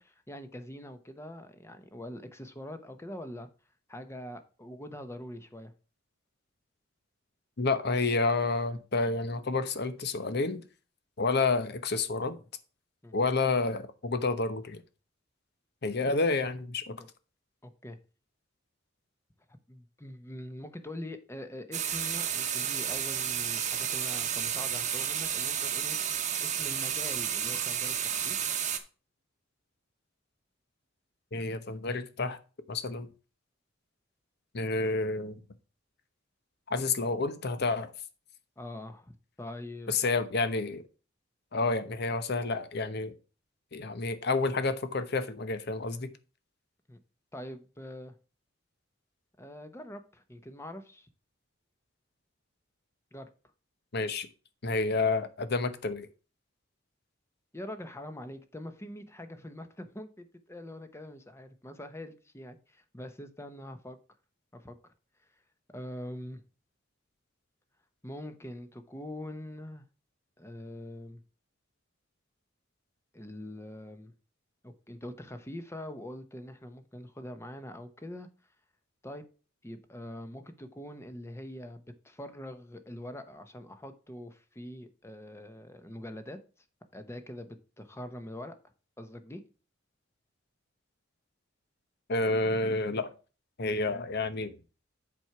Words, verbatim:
يعني كزينة وكده يعني، ولا اكسسوارات او كده، ولا حاجة وجودها ضروري شوية؟ لا، هي انت يعني يعتبر سألت سؤالين، ولا اكسسوارات مم. ولا وجودها ضروري. هي أداة يعني مش أكتر. اوكي. م- ممكن تقول لي آه، آه، اسم، دي اول الحاجات اللي انا كمساعدة هطلبها منك، ان انت تقول لي اسم المجال اللي هي شغالة تحتيه. هي تندرج تحت مثلا، آه، حاسس لو قلت هتعرف. اه طيب. بس هي يعني، اه يعني هي سهلة يعني. يعني أول حاجة تفكر فيها في المجال، فاهم قصدي؟ م. طيب آه، آه، جرب يمكن ما اعرفش. جرب. ماشي، هي أداة مكتبية. يا راجل حرام عليك، ده ما في مية حاجة في المكتب ممكن تتقال وانا كده مش عارف، ما سهلتش يعني. بس استنى هفكر. هفكر. أم ممكن تكون أم ال أم، أوكي، انت قلت خفيفة وقلت ان احنا ممكن ناخدها معانا او كده. طيب يبقى ممكن تكون اللي هي بتفرغ الورق عشان احطه في أه، المجلدات. أداة كده بتخرم الورق، قصدك دي؟ أه لا، هي يعني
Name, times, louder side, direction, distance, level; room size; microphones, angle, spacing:
voice 1, 0.0-3.5 3.9-5.7 13.0-13.2 17.0-17.1 17.6-18.0 19.7-28.4 38.6-39.9 46.9-47.0 47.3-48.1 49.4-51.1 53.1-53.3 57.5-64.0 64.5-64.8 65.7-66.4 68.0-69.8 70.4-71.2 73.1-74.1 74.6-78.3 79.0-79.2 79.6-86.4 86.9-88.5 89.0-89.4 93.7-93.9, left 1 dB, 15° left, 0.9 m, -43 dB
voice 2, 7.6-10.6 11.2-12.4 13.1-14.8 15.8-17.0 31.3-32.4 32.7-33.1 34.5-35.4 36.7-37.9 39.9-40.8 41.5-43.1 43.7-46.1 53.9-54.3 54.6-56.1 92.1-93.1 93.6-94.5, left 3 dB, 55° left, 0.9 m, -29 dB
sound 1, 21.7-28.8, right 9 dB, 35° right, 1.0 m, -31 dB
7.7 x 4.5 x 5.8 m
head